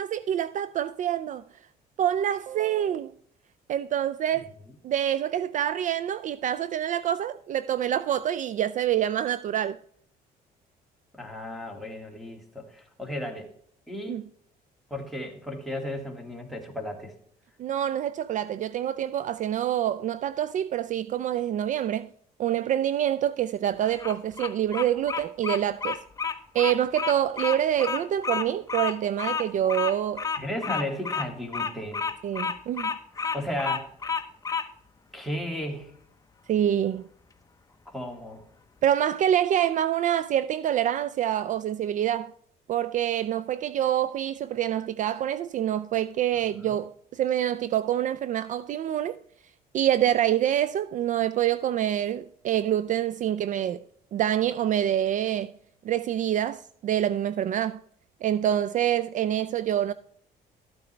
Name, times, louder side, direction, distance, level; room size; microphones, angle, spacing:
voice 1, 0.0-1.4 2.0-3.1 3.7-4.5 4.8-9.8 14.1-14.2 17.6-22.1 22.4-26.0 26.5-30.3 32.2-32.9 36.5-37.0 38.8-42.3 42.7-49.2 49.7-53.8 54.1-55.5 55.8-57.8 58.2-59.9, right 11 dB, 50° right, 0.4 m, -26 dB
voice 2, 11.1-13.5 13.9-14.2 14.9-17.1 30.4-32.1 33.3-33.9 35.1-35.9 37.9-38.4 46.6-46.8, left 1 dB, ahead, 2.3 m, -34 dB
Bird vocalization bird call bird song, 23.8-34.7, left 5 dB, 20° left, 0.8 m, -30 dB
13.0 x 8.6 x 3.3 m
cardioid pair, 110°, 17 cm